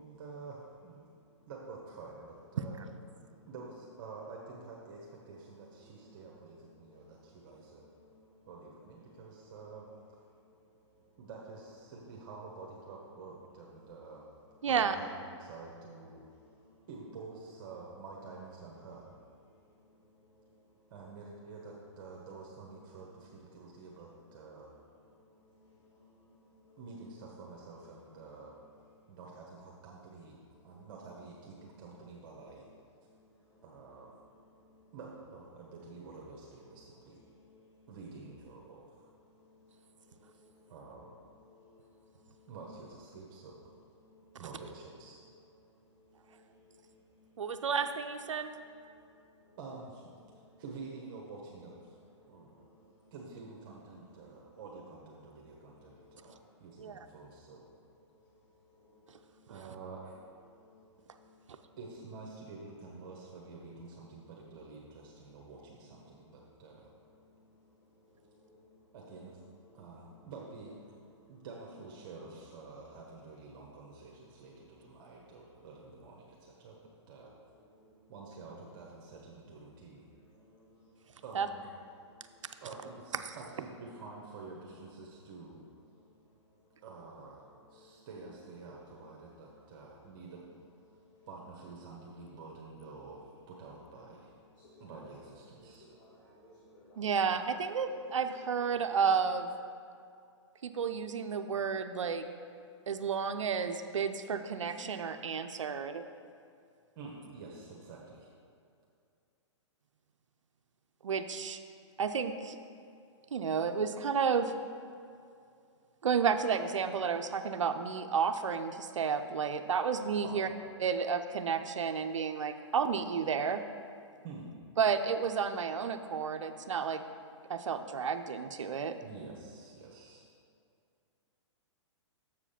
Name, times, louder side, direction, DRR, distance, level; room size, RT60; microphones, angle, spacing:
voice 1, 0.0-1.0 1.5-2.8 3.4-7.8 8.5-9.9 11.2-14.2 14.7-16.3 16.9-19.1 20.9-24.7 26.8-28.5 29.1-30.3 30.6-32.6 33.6-34.1 34.9-37.2 37.9-39.1 40.7-41.2 42.5-43.6 44.4-45.2 49.6-50.1 50.6-52.0 52.3-52.7 53.1-57.6 59.5-60.1 61.8-66.8 68.9-69.4 69.7-70.7 71.3-76.8 77.1-77.3 78.1-80.1 81.2-81.7 82.6-85.6 86.8-90.4 91.3-94.3 94.8-95.9 106.9-108.3 120.2-120.6 124.2-124.6 129.0-130.2, right 4 dB, 45° right, -3 dB, 1.2 m, -48 dB
voice 2, 1.0-1.5 2.9-3.5 5.5-9.9 10.3-11.2 13.5-14.0 15.3-15.6 16.2-16.9 18.8-19.1 19.4-20.9 22.2-22.3 22.8-26.9 27.8-29.1 30.5-30.9 31.6-35.0 35.6-35.7 36.0-36.1 36.6-38.0 38.7-42.5 43.1-44.4 45.2-47.7 48.6-49.6 50.3-50.6 51.9-53.1 53.9-54.6 55.2-59.8 60.5-61.8 63.7-69.1 69.4-70.3 71.0-71.5 72.9-73.1 73.4-76.0 76.4-76.7 77.1-78.1 78.8-81.2 81.9-82.6 85.0-85.4 85.8-86.9 87.4-88.1 88.8-90.3 90.9-91.3 91.8-92.3 92.9-93.0 93.4-93.5 94.4-95.3 95.6-99.0, left 2 dB, 85° left, -7 dB, 1.9 m, -64 dB
voice 3, 14.6-15.0 47.4-48.5 56.8-57.0 81.3-81.5 97.0-99.5 100.6-102.3 102.9-106.0 111.0-111.6 112.0-112.6 113.3-114.5 116.0-120.5 120.8-123.6 124.8-127.0 127.5-128.9, right 6 dB, 90° right, 8 dB, 0.5 m, -31 dB
7.2 x 4.9 x 5.7 m, 2.4 s
hypercardioid pair, 135°, 16 cm